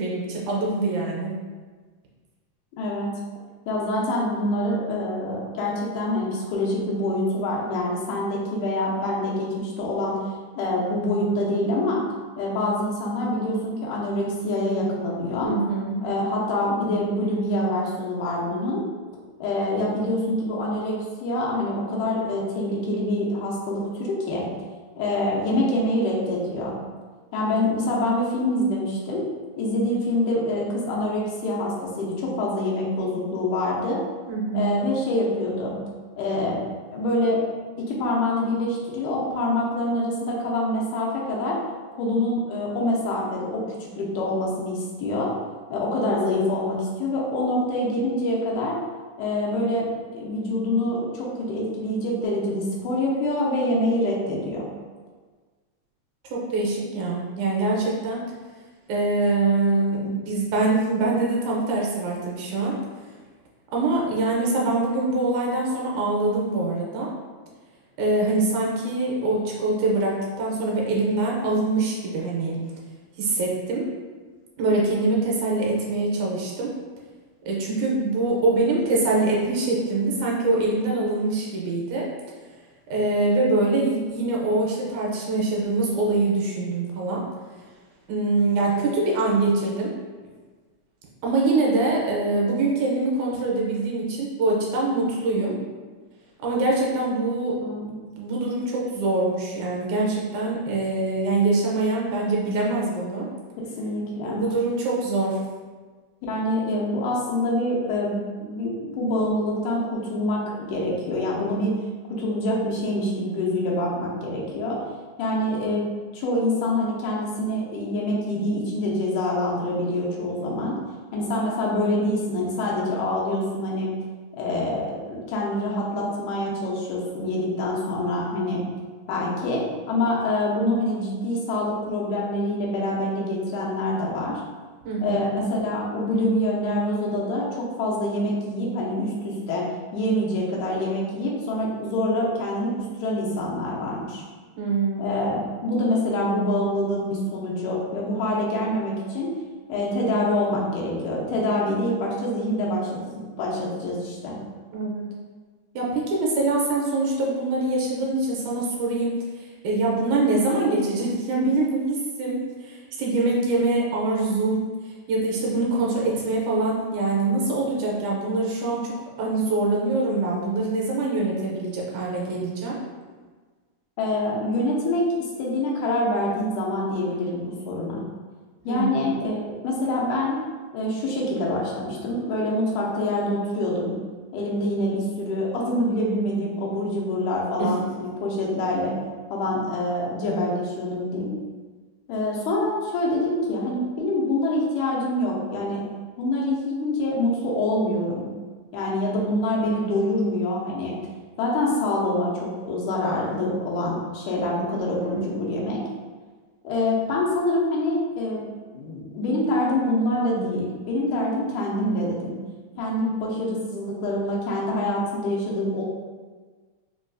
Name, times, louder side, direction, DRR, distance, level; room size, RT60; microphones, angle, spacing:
voice 1, 0.0-1.3 15.4-16.0 34.3-34.7 56.3-58.2 58.9-62.7 63.7-67.1 68.0-72.6 73.2-73.9 74.6-76.7 77.5-82.1 82.9-87.2 88.1-89.9 91.2-95.6 96.4-97.6 98.2-103.3 104.2-105.4 134.8-135.2 144.6-145.1 154.7-155.0 155.8-159.1 159.6-164.6 165.1-168.9 169.2-172.8 178.7-179.2 187.6-187.7 204.8-204.9 205.1-205.3, right 2 dB, 75° right, -3 dB, 2.0 m, -24 dB
voice 2, 2.8-3.1 3.7-10.2 10.6-12.0 12.4-15.5 16.0-18.8 19.4-24.5 25.0-26.7 27.3-29.2 29.6-34.0 34.5-35.8 36.2-36.6 36.9-37.4 37.8-41.6 42.0-45.3 45.7-48.8 49.2-54.7 97.6-97.9 103.8-104.4 106.3-111.7 112.1-114.8 115.2-115.8 116.1-120.8 121.1-123.9 124.4-128.6 129.1-134.4 135.0-139.7 139.9-144.2 145.0-149.3 149.7-154.4 174.0-175.1 175.4-178.0 178.6-180.4 180.7-184.0 184.3-188.9 189.3-191.3 192.1-195.8 196.2-198.3 198.7-201.0 201.4-205.8 206.6-208.4 208.7-212.4 212.8-215.8, left 1 dB, 85° left, -3 dB, 2.2 m, -25 dB
5.2 x 2.3 x 2.5 m, 1.4 s
omnidirectional pair, 3.6 m